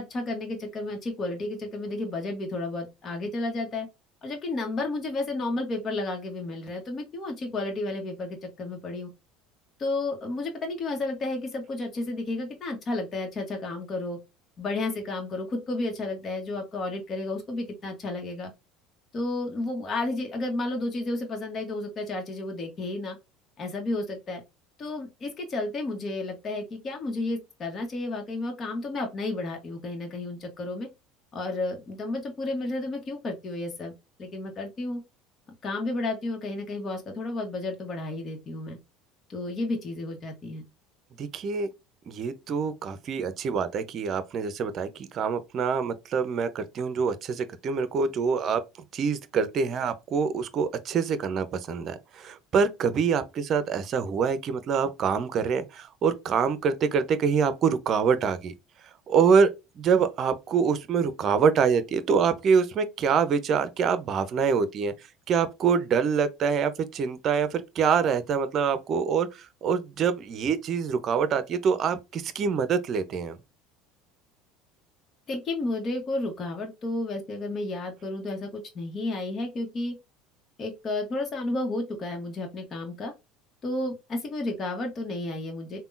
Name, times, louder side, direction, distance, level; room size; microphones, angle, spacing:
voice 1, 0.0-3.9 4.2-9.1 9.8-14.2 14.6-18.5 19.1-23.2 23.6-24.4 24.8-30.9 31.3-33.9 34.2-35.0 35.6-38.8 39.3-40.6 75.3-79.9 80.6-83.1 83.6-85.8, left 2 dB, 40° left, 1.0 m, -32 dB
voice 2, 41.2-41.7 42.1-48.6 48.9-58.5 59.1-59.5 59.8-64.9 65.3-73.4, right 6 dB, 50° right, 0.6 m, -25 dB
3.5 x 2.2 x 2.5 m
hypercardioid pair, 85°, 0 cm